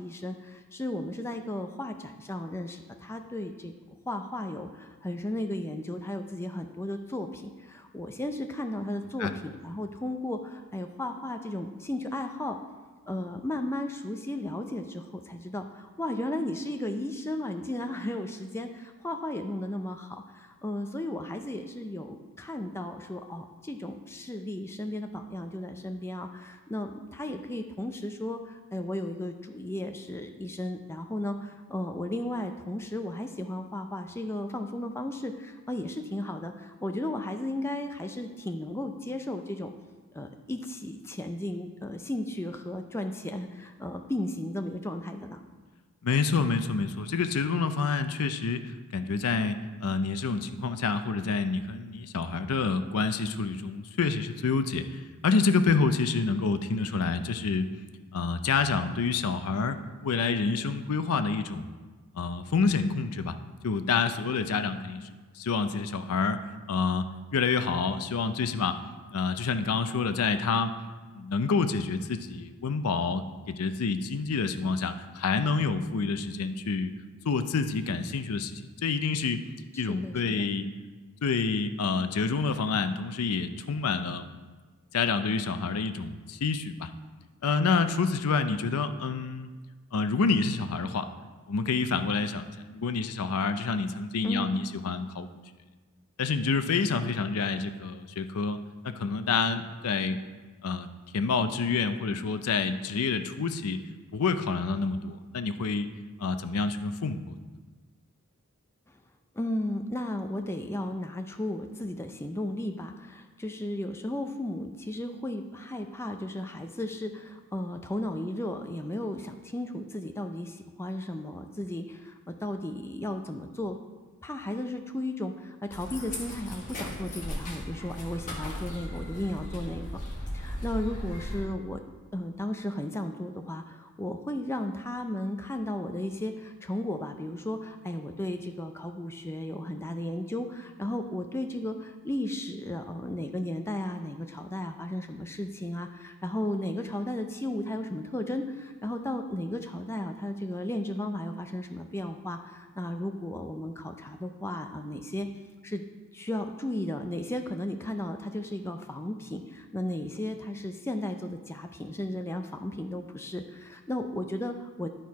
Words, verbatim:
医生，是我们是在一个画展上认识的。他对这个画画有很深的一个研究，他有自己很多的作品。我先是看到他的作品，然后通过哎画画这种兴趣爱好，呃，慢慢熟悉了解之后，才知道哇，原来你是一个医生啊，你竟然还有时间画画也弄得那么好。嗯，所以我孩子也是有看到说哦，这种事例身边的榜样就在身边啊。那他也可以同时说，哎，我有一个主业是医生，然后呢，呃，我另外同时我还喜欢画画，是一个放松的方式啊、呃，也是挺好的。我觉得我孩子应该还是挺能够接受这种呃一起前进，呃兴趣和赚钱呃并行这么一个状态的了。没错，没错，没错。这个折中的方案确实感觉在呃你这种情况下，或者在你和你小孩的关系处理中，确实是最优解。而且这个背后其实能够听得出来，这是呃家长对于小孩未来人生规划的一种呃风险控制吧。就大家所有的家长肯定是希望自己的小孩呃越来越好，希望最起码呃就像你刚刚说的，在他能够解决自己温饱、解决自己经济的情况下，还能有富裕的时间去做自己感兴趣的事情，这一定是一种对最呃折中的方案，同时也充满了家长对于小孩的一种期许吧。呃，那除此之外，你觉得，嗯呃，如果你是小孩的话，我们可以反过来想一下，如果你是小孩，就像你曾经一样，你喜欢考古学，但是你就是非常非常热爱这个学科，那可能大家在呃填报志愿或者说在职业的初期不会考量到那么多，那你会啊、呃、怎么样去跟父母沟通？嗯，那我得要拿出我自己的行动力吧。就是有时候父母其实会害怕，就是孩子是呃头脑一热，也没有想清楚自己到底喜欢什么，自己呃到底要怎么做，怕孩子是出于一种呃逃避的心态啊，不想做这个，然后我就说，哎，我喜欢做那个，我就硬要做那个。那如果是我呃当时很想做的话，我会让他们看到我的一些成果吧，比如说，哎，我对这个考古学有很大的研究，然后我对这个历史，呃，哪个年代啊，哪个朝代啊发生什么事情啊，然后哪个朝代的器物它有什么特征，然后到哪个朝代啊，它的这个炼制方法又发生什么变化，那如果我们考察的话啊，哪些是需要注意的，哪些可能你看到的它就是一个仿品，那哪些它是现代做的假品，甚至连仿品都不是。那我觉得我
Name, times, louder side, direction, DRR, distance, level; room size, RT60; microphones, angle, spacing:
voice 1, 0.0-3.7 4.1-12.6 13.1-39.7 40.1-45.4 79.7-80.5 94.2-94.5 109.3-123.8 124.2-131.8 132.1-155.3 155.6-155.8 156.1-164.9, left 1 dB, 10° left, 5 dB, 0.4 m, -35 dB
voice 2, 46.0-57.7 58.1-61.8 62.2-63.4 63.6-65.1 65.4-68.8 69.1-70.7 71.1-76.9 77.2-79.4 79.8-80.7 81.2-84.3 84.9-86.9 87.4-89.5 89.9-91.1 91.5-95.3 96.2-98.6 98.8-100.2 100.6-100.9 101.1-103.8 104.1-105.9 106.2-107.3, left 4 dB, 90° left, 10 dB, 0.5 m, -28 dB
sound 1, 125.7-131.4, left 1 dB, 35° left, 1.4 m, -37 dB
11.0 x 4.4 x 4.7 m, 1.4 s
head